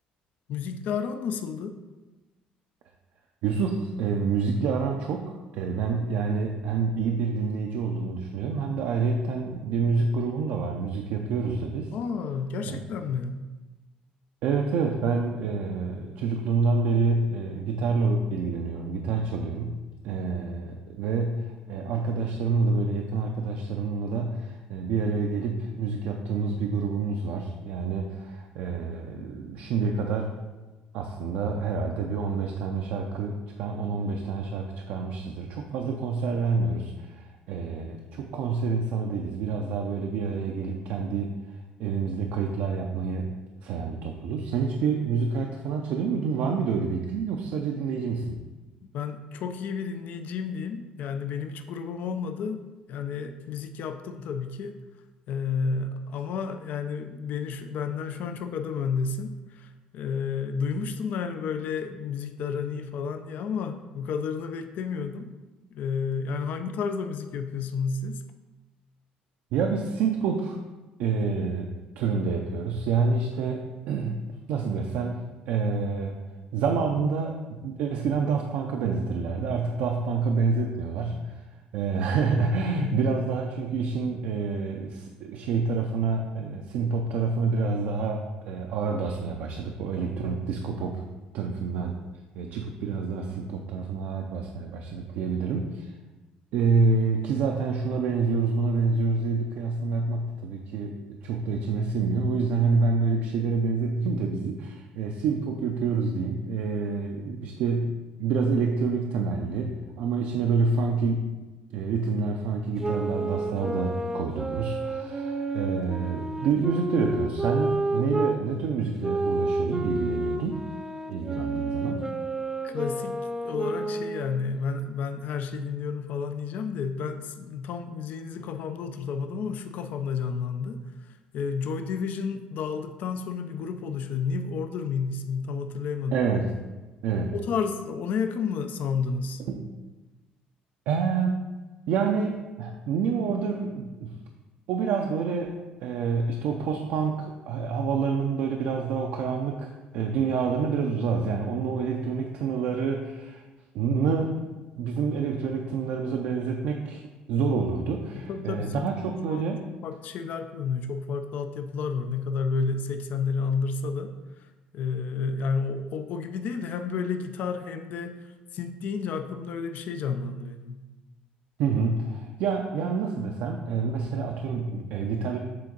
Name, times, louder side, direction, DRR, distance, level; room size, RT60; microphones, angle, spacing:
voice 1, 0.5-1.8 11.9-13.4 48.9-52.6 52.9-54.8 55.3-65.3 65.7-68.2 76.8-76.9 82.7-83.1 83.8-83.9 121.4-121.5 122.6-131.1 131.3-136.3 137.3-139.4 158.1-158.9 159.3-159.4 159.8-164.1 164.4-164.5 164.7-170.8, left 5 dB, 65° left, 7 dB, 0.4 m, -31 dB
voice 2, 3.4-11.9 12.6-12.8 14.4-30.4 30.9-41.4 41.8-43.3 43.6-48.4 69.5-70.6 71.0-71.7 72.0-76.1 76.5-81.4 81.7-91.0 91.3-92.0 92.3-95.9 96.5-111.3 111.7-120.6 121.1-122.0 136.1-136.5 137.0-137.3 139.5-139.7 140.9-141.4 141.9-144.2 144.7-153.4 153.7-154.4 154.7-157.0 157.3-159.6 171.6-175.4, right 4 dB, 80° right, 2 dB, 0.5 m, -27 dB
sound 1, 112.8-118.4 119.0-124.5, right 2 dB, 15° right, 0.6 m, -30 dB
7.6 x 3.5 x 3.9 m, 1.2 s
cardioid pair, 95°, 3 cm